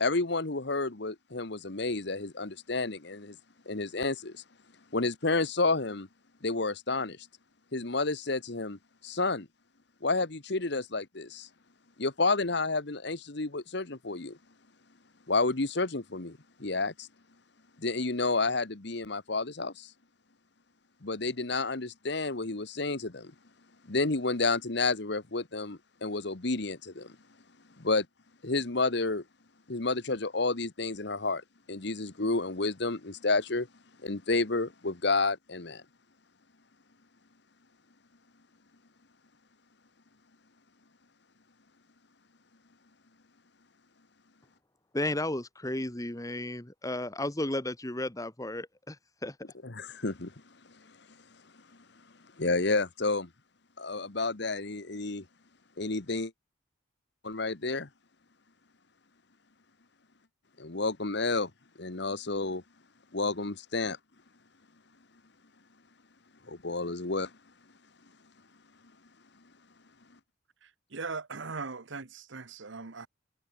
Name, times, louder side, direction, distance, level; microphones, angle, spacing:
voice 1, 0.0-3.4 3.7-4.4 4.9-6.1 6.4-7.2 7.7-9.5 10.0-11.5 12.0-14.4 15.3-17.1 17.8-19.9 21.0-23.3 23.9-27.2 27.8-28.1 28.4-29.2 29.7-31.4 31.7-33.7 34.0-35.8 49.6-50.3 52.4-53.3 53.8-55.2 55.8-56.3 57.2-57.9 60.6-61.5 61.8-62.6 63.1-64.0 66.5-67.3, left 3 dB, 60° left, 1.4 m, -30 dB
voice 2, 44.9-49.0 49.2-49.3, left 1 dB, 15° left, 1.6 m, -33 dB
voice 3, 70.6-73.1, right 4 dB, 70° right, 1.1 m, -39 dB
head